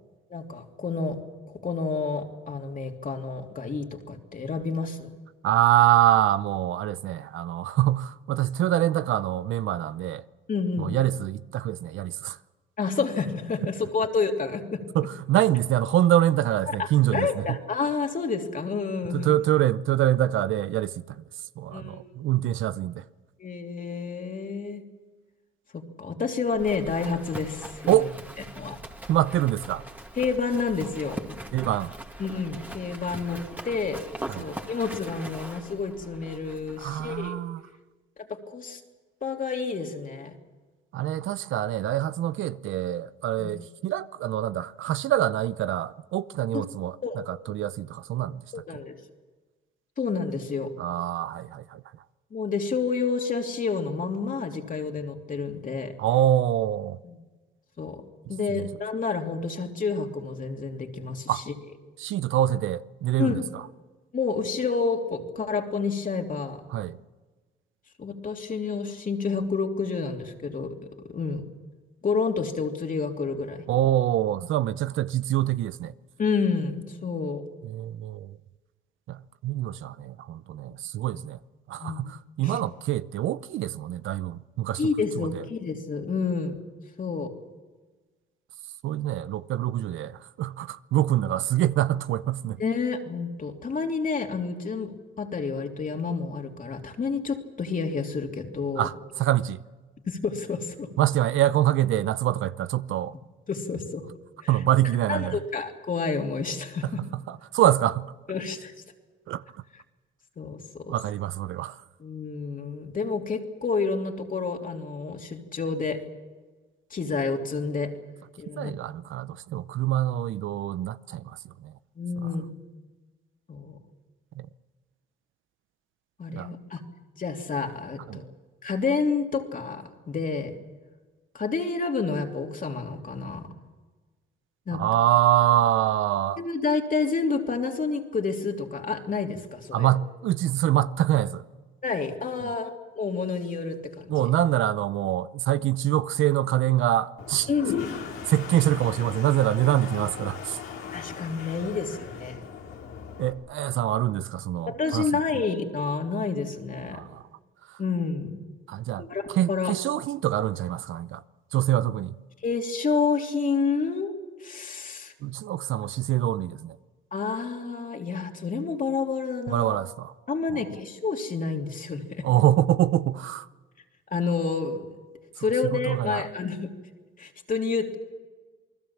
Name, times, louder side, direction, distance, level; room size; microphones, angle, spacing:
voice 1, 0.3-1.2 1.5-5.2 10.5-10.9 12.8-14.8 16.7-19.3 21.7-22.2 23.4-24.8 25.7-28.0 28.5-28.8 30.2-31.2 32.2-34.0 34.4-37.4 38.3-38.8 39.2-40.3 43.4-43.5 46.5-46.6 47.0-47.2 48.5-49.0 50.0-50.7 52.3-55.9 57.0-57.2 57.8-58.0 58.3-61.5 63.2-63.4 64.1-66.6 68.0-70.8 71.1-71.4 72.0-73.6 76.2-77.4 81.8-82.1 82.4-82.6 84.8-86.6 87.0-87.3 92.6-98.9 100.1-100.9 103.5-104.0 105.1-106.8 108.3-108.7 110.4-110.9 112.0-116.0 116.9-117.9 118.4-118.7 122.0-122.5 123.5-123.8 126.2-126.8 127.2-128.3 128.6-130.6 131.3-133.5 134.7-134.8 136.4-139.9 141.8-144.2 147.5-147.8 150.9-152.4 154.7-157.0 157.8-158.4 159.0-159.2 159.5-159.7 162.4-164.1 164.4-165.1 167.1-169.8 170.3-172.3 174.1-174.9 175.4-176.7 177.2-178.0, left 4 dB, 40° left, 3.0 m, -29 dB
voice 2, 5.4-10.2 10.8-12.4 14.9-17.6 19.1-21.2 21.6-23.0 27.9-28.1 29.1-29.8 31.5-31.9 34.3-34.5 36.8-37.6 40.9-48.4 50.8-51.8 56.0-57.0 58.3-58.7 61.3-61.4 62.0-63.7 66.7-67.0 73.7-75.9 77.6-78.4 79.1-81.4 81.7-84.8 85.2-85.4 88.8-92.6 98.8-99.6 101.0-103.1 104.5-105.4 107.0-108.1 109.3-109.6 110.9-111.8 118.6-121.7 122.2-122.3 124.4-124.5 126.3-126.5 128.1-128.2 134.7-136.4 139.7-141.4 142.4-142.5 144.1-147.5 148.3-150.6 153.2-155.1 156.9-157.2 157.7-157.8 158.7-159.0 159.3-161.2 161.5-162.1 165.2-166.8 169.5-170.1 170.5-170.6 172.2-173.5 175.4-175.5 175.7-176.3, right 13 dB, 80° right, 0.7 m, -25 dB
Livestock farm animals working animals, 26.5-37.3, right 1 dB, 10° right, 2.2 m, -41 dB
Toilet flush, 147.2-153.3, left 8 dB, 85° left, 3.8 m, -37 dB
28.5 x 20.0 x 7.3 m
cardioid pair, 90°, 20 cm